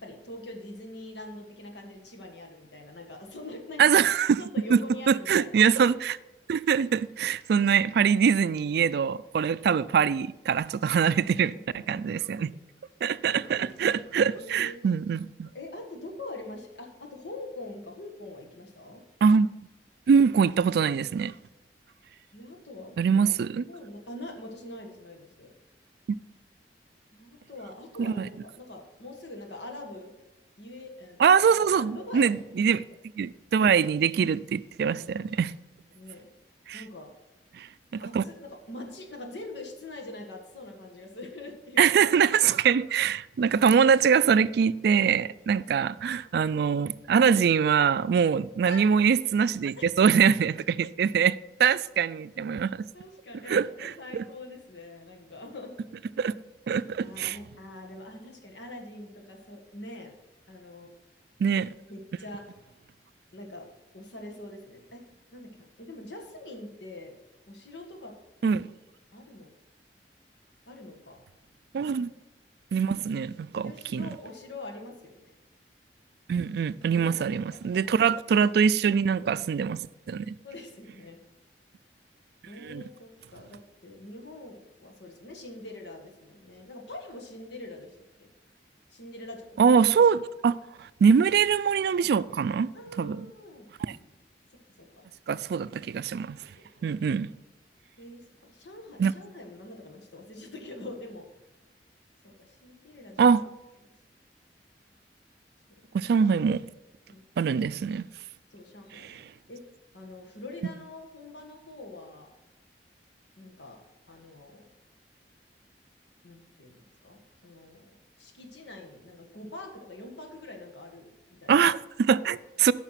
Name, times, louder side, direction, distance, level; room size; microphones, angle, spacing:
voice 1, 0.0-4.0 4.4-5.8 11.3-12.1 13.3-14.8 15.5-19.0 22.3-23.3 23.7-25.5 27.1-30.1 30.6-31.2 31.7-32.3 32.7-32.8 34.8-35.0 35.9-36.3 36.7-37.1 38.0-41.8 45.2-45.4 48.6-48.8 49.8-50.0 52.9-55.7 57.0-60.1 60.5-60.9 61.9-62.4 63.3-63.7 63.9-65.0 65.3-67.1 67.5-68.1 68.5-68.6 69.1-69.5 70.7-71.1 73.6-75.3 76.9-77.8 80.4-81.2 82.5-88.3 88.9-89.6 92.7-93.7 94.8-95.1 96.4-96.8 98.0-101.3 102.2-103.4 105.7-105.9 107.1-107.2 108.5-109.2 109.5-109.6 109.9-112.3 113.4-113.8 114.1-114.7 116.2-121.6, left 2 dB, 85° left, 1.6 m, -44 dB
voice 2, 3.8-4.4 4.7-4.8 5.1-6.2 6.5-11.5 11.9-12.5 13.0-15.5 19.2-19.5 20.1-21.3 23.0-23.6 28.0-28.3 31.2-32.8 33.2-35.5 36.7-36.8 37.6-37.7 37.9-38.2 41.8-52.8 53.5-54.2 56.2-56.3 56.7-57.4 61.4-61.7 68.4-68.7 71.7-72.1 72.7-74.1 76.3-80.3 82.6-82.8 89.6-92.7 93.0-93.2 93.8-93.9 95.3-96.4 96.8-97.3 99.0-99.1 103.2-103.4 105.9-106.6 107.4-108.1 109.1-109.2 121.5-122.7, right 6 dB, 65° right, 0.3 m, -23 dB
9.0 x 5.9 x 5.7 m
head